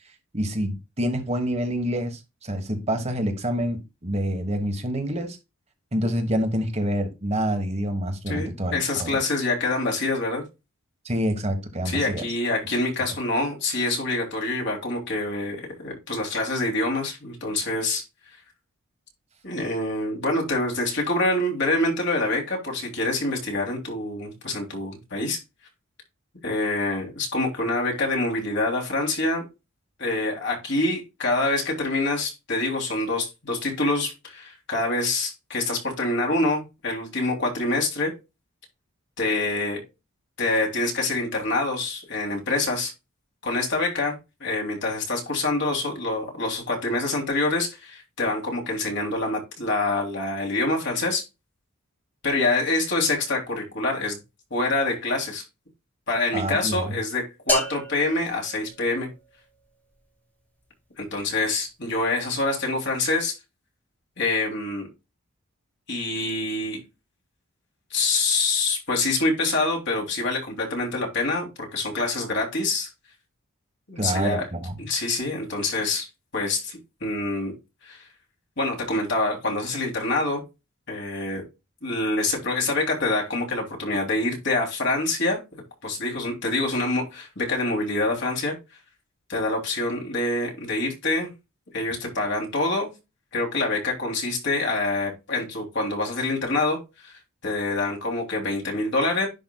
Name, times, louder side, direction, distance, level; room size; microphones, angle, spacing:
voice 1, 0.3-5.4 5.9-9.1 11.0-12.2 56.3-57.0 74.0-74.7, equal, 30° right, 1.3 m, -27 dB
voice 2, 8.3-10.4 11.8-18.0 19.4-25.4 26.4-29.5 30.0-38.1 39.2-39.8 40.4-42.9 43.4-51.2 52.2-54.2 54.5-55.4 56.1-59.1 61.0-63.4 64.2-64.9 65.9-66.8 67.9-72.9 73.9-74.4 74.8-76.1 76.3-77.5 77.8-78.0 78.6-80.4 80.9-81.4 81.8-85.4 85.8-88.5 89.3-91.3 91.7-92.9 93.3-96.8 97.0-97.1 97.4-99.3, left 2 dB, 55° left, 3.0 m, -26 dB
sound 1, 57.5-59.5, equal, 10° left, 1.9 m, -31 dB
10.5 x 5.1 x 2.3 m
head